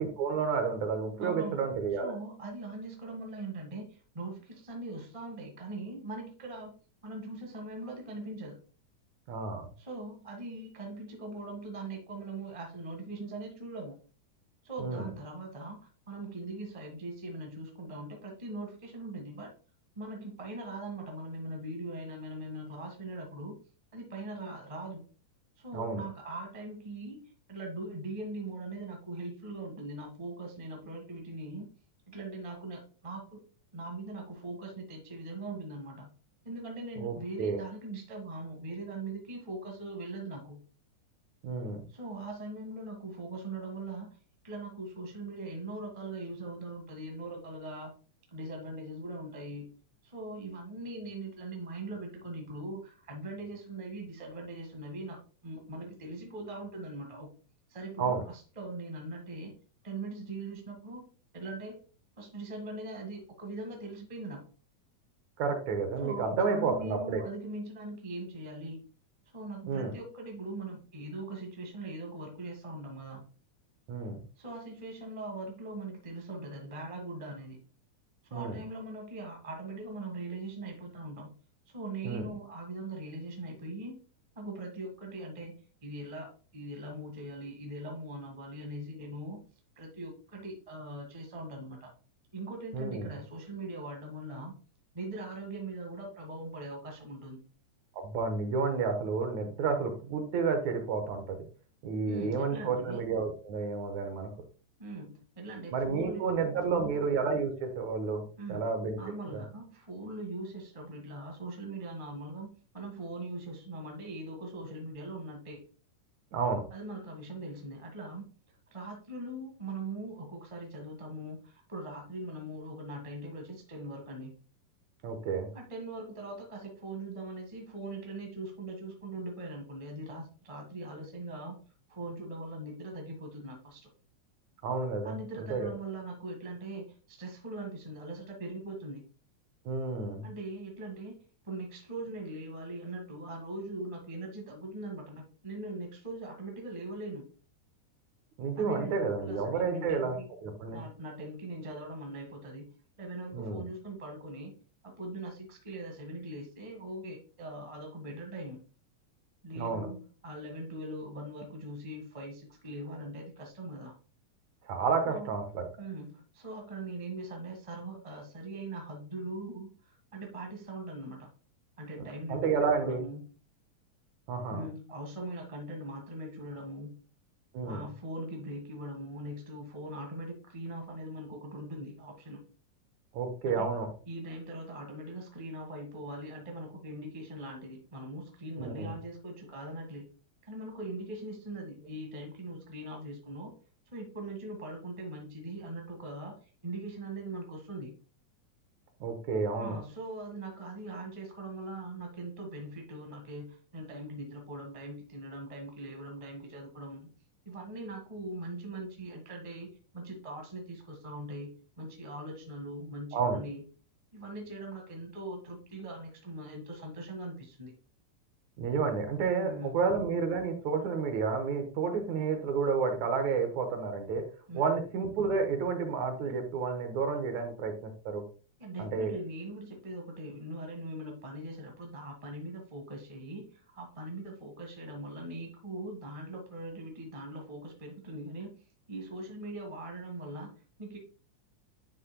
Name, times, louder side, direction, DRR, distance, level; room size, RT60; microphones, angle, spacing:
voice 1, 0.0-2.1 9.3-9.6 14.8-15.1 25.7-26.0 37.0-37.6 41.4-41.8 58.0-58.2 65.4-67.2 69.7-69.9 73.9-74.2 78.3-78.6 82.0-82.3 92.7-93.1 97.9-101.5 101.8-104.3 105.7-109.0 109.3-109.4 116.3-116.6 125.0-125.5 134.6-135.7 139.7-140.3 148.4-150.1 150.4-150.8 153.3-153.6 159.6-159.9 164.7-165.6 172.3-173.0 174.3-174.7 177.5-177.8 183.1-183.9 188.6-188.9 199.0-199.8 213.1-213.4 218.6-224.2 224.5-228.2 228.8-229.1, right 5 dB, 65° right, 5 dB, 2.4 m, -31 dB
voice 2, 1.2-1.7 2.0-8.6 9.8-14.0 14.6-19.5 19.9-23.6 23.9-25.0 25.6-27.2 27.5-31.7 32.1-33.4 33.7-36.1 36.4-40.6 41.9-44.1 44.4-47.9 48.3-49.7 50.0-57.3 57.7-59.6 59.8-61.1 61.3-61.8 62.2-64.5 66.0-68.8 69.3-73.3 74.4-77.6 78.3-81.3 81.7-84.0 84.3-85.5 85.8-89.4 89.8-91.9 92.3-94.6 94.9-97.4 102.0-103.0 104.8-107.0 108.4-108.6 109.0-115.6 116.7-118.3 118.7-124.3 125.5-131.6 131.9-133.9 135.0-139.0 140.2-147.3 148.6-150.3 150.7-152.7 153.0-154.5 154.8-158.6 159.4-160.0 160.2-163.9 165.0-165.3 165.8-171.3 171.8-172.5 172.8-173.3 174.5-177.0 177.7-182.4 183.4-183.7 184.1-190.1 190.4-193.5 193.9-197.9 199.5-207.1 207.4-209.7 209.9-211.5 211.8-213.6 214.1-217.7 219.4-219.7 224.5-224.7 228.6-238.6 238.9-241.0, right 2 dB, 35° right, 2 dB, 0.5 m, -41 dB
9.4 x 6.4 x 2.2 m, 0.38 s
omnidirectional pair, 3.7 m